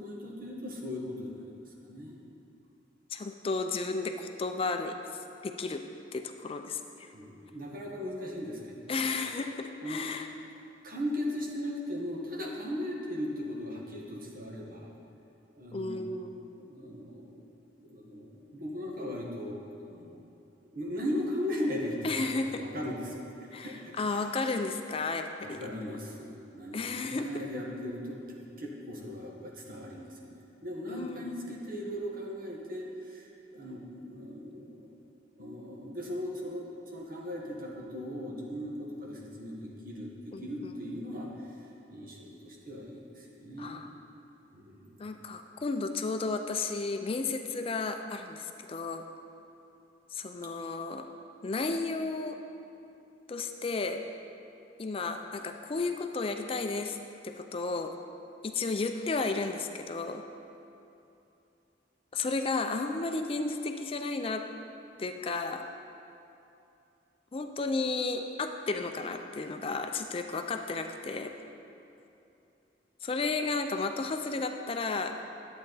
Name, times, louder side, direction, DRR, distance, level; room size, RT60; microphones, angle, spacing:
voice 1, 0.0-2.2 7.1-8.9 9.8-10.1 10.8-14.9 15.5-16.0 16.6-17.4 17.8-20.2 20.7-24.2 25.4-34.9 35.4-43.8 44.5-45.0, left 1 dB, 50° right, -1 dB, 1.4 m, -38 dB
voice 2, 3.1-5.0 5.4-5.9 6.1-7.1 8.9-10.3 15.7-16.6 22.0-22.6 23.5-25.7 26.7-27.4 30.9-31.5 40.3-40.8 43.6-43.9 45.0-49.1 50.1-51.1 51.4-52.4 53.3-54.0 54.8-57.0 57.2-57.9 58.4-60.2 62.1-64.5 65.0-65.6 67.3-71.3 73.0-75.2, left 3 dB, 30° left, 6 dB, 0.4 m, -33 dB
11.5 x 8.6 x 4.0 m, 2.8 s
head